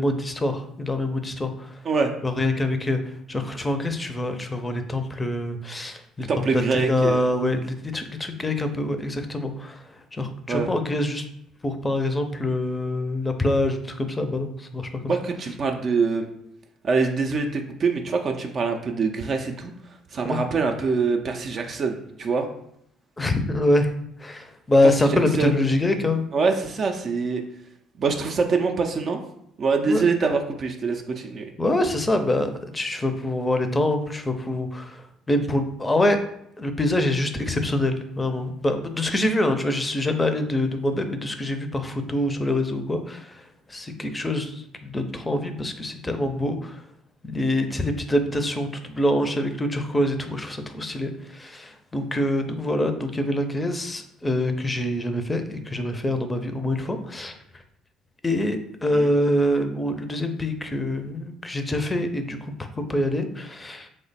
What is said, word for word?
Énormément d'histoire, énormément d'histoire. Ouais, Alors, rien qu'avec, euh, genre, quand tu vas en Grèce, tu vas, tu vas voir les temples, euh, les le temples temple grec. euh, d'Athéna, ouais, les, les trucs, les trucs grecs un peu, ouais, exactement. Genre, tu vas pas en Ouais. Grèce juste pour, par exemple, euh, la plage, des trucs comme ça, bah non, ça marche pas comme Moi, ça. quand tu parles de. Allez, désolé de te couper, mais tu vois, quand tu parles un peu de Grèce et tout, ça me Ouais. rappelle un peu Percy Jackson, tu vois? Ouais. Bah, c'est Percy un peu la Jackson. mythologie grecque, hein. Ouais, c'est ça, c'est. Moi, je trouve ça tellement passionnant. Ouais, Ouais. désolé de t'avoir coupé, je te laisse continuer. Ouais, ouais, c'est ça, bah, tu, tu vas pouvoir voir les temples, tu vas pouvoir... Même pour... En vrai, le paysage est juste exceptionnel, vraiment. Bah, de ce que j'ai vu, hein, tu vois, je suis jamais allé de, de moi-même, mais de ce que j'ai vu par photo, sur les réseaux, quoi, c'est quelque chose qui me donne trop envie parce que c'est tellement beau. Les, tu sais, les petites habitations toutes blanches avec l'eau turquoise et tout, moi je trouve ça trop stylé. Donc, euh, donc voilà, donc il y avait la Grèce euh, que j'ai jamais fait et que j'aimerais faire dans ma vie au moins une fois. Et euh, bon, le deuxième pays que, que j'ai déjà fait, et du coup pourquoi pas y aller,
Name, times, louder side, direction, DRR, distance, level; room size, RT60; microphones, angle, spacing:
voice 1, 0.0-1.8 2.2-6.3 6.5-11.3 11.6-15.1 20.2-20.4 23.2-23.9 24.2-26.3 29.8-30.0 31.6-36.2 36.6-46.8 47.2-57.3 58.2-63.9, left 1 dB, 20° left, 7 dB, 0.5 m, -25 dB
voice 2, 6.3-7.3 10.5-10.7 15.1-16.3 16.8-19.7 20.1-22.5 24.8-25.5 26.3-27.4 28.0-29.2 29.6-31.5 58.9-59.1, right 4 dB, 50° right, 4 dB, 0.4 m, -24 dB
3.0 x 2.1 x 4.1 m, 0.75 s
hypercardioid pair, 65°, 0 cm